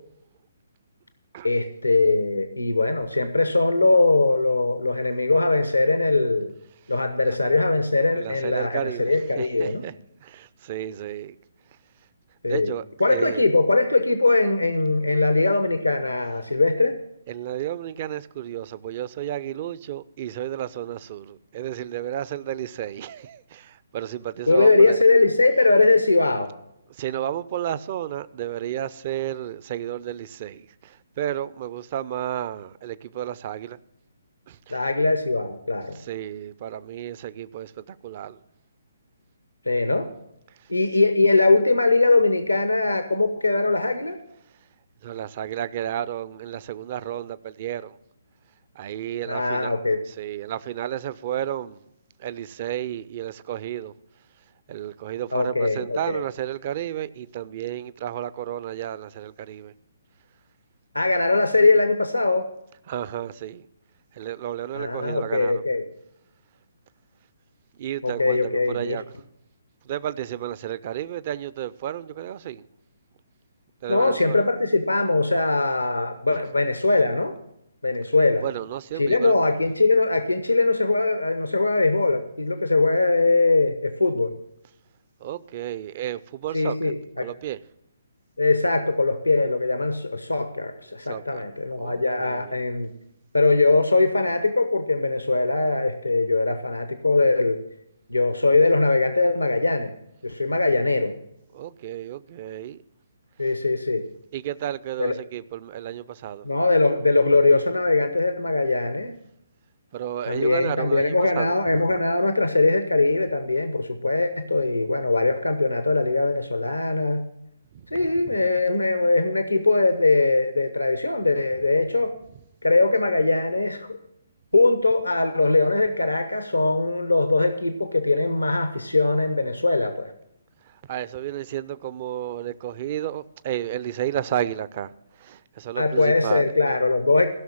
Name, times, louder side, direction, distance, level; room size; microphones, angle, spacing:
voice 1, 1.4-6.5 6.9-9.9 12.4-12.7 13.0-16.9 24.5-26.5 34.7-36.0 39.7-40.1 40.7-44.2 49.3-50.0 55.3-56.2 60.9-62.4 64.7-65.8 68.0-69.0 73.9-77.3 77.8-78.4 79.0-84.3 86.5-87.3 88.4-92.9 93.3-97.6 98.1-99.9 100.2-101.1 103.4-104.0 105.0-105.2 106.4-109.2 110.3-117.3 117.9-122.1 122.6-124.0 124.5-130.1 135.8-137.3, left 3 dB, 90° left, 1.0 m, -21 dB
voice 2, 8.1-9.9 10.2-11.4 12.5-13.5 17.3-25.0 26.9-33.8 34.5-34.9 35.9-38.4 40.5-40.7 45.0-48.0 48.7-49.7 50.1-51.8 52.2-53.9 54.7-59.7 62.9-63.7 64.1-65.6 67.8-69.0 69.8-72.6 73.8-74.5 76.3-76.4 78.4-79.3 85.2-87.6 91.0-91.4 91.8-92.6 101.5-102.8 103.4-103.5 104.3-106.4 109.9-111.8 117.7-118.5 130.6-136.5, right 11 dB, 40° right, 0.5 m, -32 dB
16.5 x 6.2 x 7.2 m
figure-of-eight pair, 135°, 0 cm